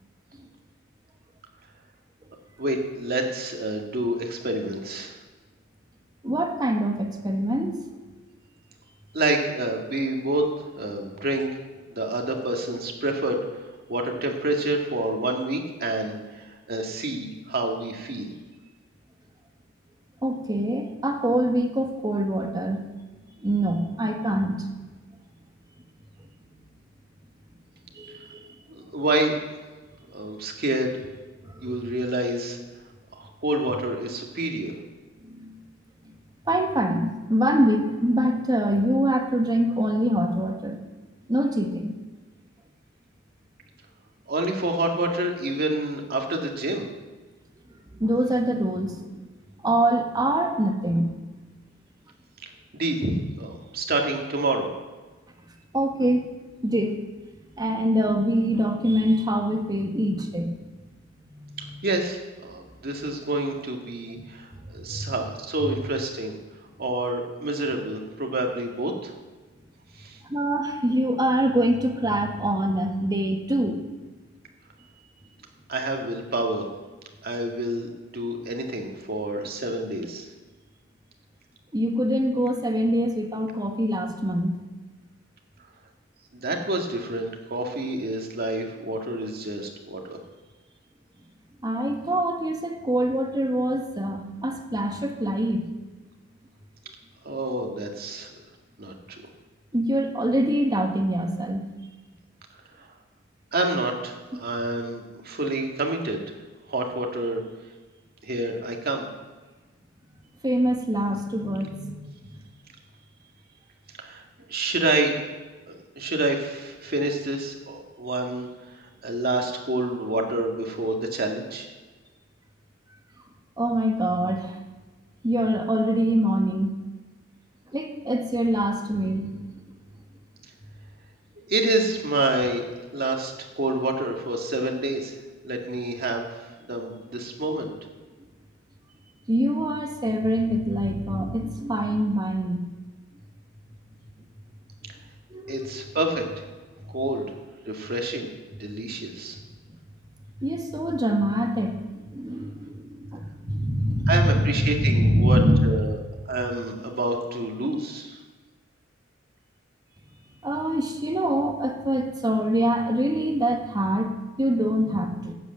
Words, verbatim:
Wait, let's uh, do experiments. What kind of experiments? Like uh, we both uh, drink the other person's preferred water temperature for one week and uh, see how we feel. Okay, a whole week of cold water. No, I can't. While uh, scared, you will realize cold water is superior. Fine, fine. One week, but uh, you have to drink only hot water. No cheating. Only for hot water, even after the gym. Those are the rules. All or nothing. Deal. Uh, starting tomorrow. Okay, deal. And uh, we document how we feel each day. Yes, uh, this is going to be so, so interesting or miserable, probably both. Uh, you are going to crack on day two. I have willpower. I will do anything for seven days. You couldn't go seven days without coffee last month. That was different. Coffee is life, water is just water. I thought you said cold water was uh, a splash of life. Oh, that's not true. You're already doubting yourself. I'm not. I'm fully committed. Hot water, here I come. Famous last words. Should I should I f- finish this one uh, last cold water before the challenge? Oh my god, you're already mourning. Like it's your last meal. It is my last cold water for seven days. Let me have the, this moment. You are savoring it like uh, it's fine wine. It's perfect, cold, refreshing, delicious. You're so dramatic. I am appreciating what uh, I am about to lose. Uh, you know, if it's uh, rea- really that hard, you don't have to.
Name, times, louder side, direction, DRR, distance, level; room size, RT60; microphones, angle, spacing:
voice 1, 2.6-5.2 9.1-10.5 10.8-11.5 11.9-13.4 13.9-18.3 28.7-29.4 30.1-30.9 31.6-32.6 33.1-34.7 44.3-46.8 52.8-53.1 53.4-54.7 61.8-66.4 66.8-69.1 70.0-70.2 75.7-76.7 77.2-80.3 86.3-90.2 97.2-98.4 98.8-99.2 103.5-106.2 106.7-107.4 108.2-109.1 114.0-114.2 114.5-115.2 115.7-118.5 119.0-121.7 131.5-132.6 132.9-135.2 135.4-136.3 136.7-137.7 145.5-146.2 146.9-147.3 147.7-148.3 148.6-149.4 154.1-156.0 156.3-158.2, right 1 dB, 50° right, 2 dB, 2.0 m, -28 dB
voice 2, 6.2-7.8 20.2-22.8 23.4-24.6 27.9-28.4 31.4-31.7 35.2-35.6 36.5-40.8 41.3-41.9 48.0-49.2 49.6-51.1 55.7-56.2 56.6-57.0 57.6-60.5 61.3-61.8 64.1-64.2 64.7-65.1 70.2-73.8 81.7-84.6 91.6-95.7 99.7-101.6 110.4-112.1 123.6-124.6 125.2-126.7 127.7-129.4 139.3-142.6 145.3-145.8 150.4-151.8 152.1-155.8 160.4-165.3, right 1 dB, 20° right, 4 dB, 1.4 m, -24 dB
11.5 x 8.2 x 7.9 m, 1.2 s
head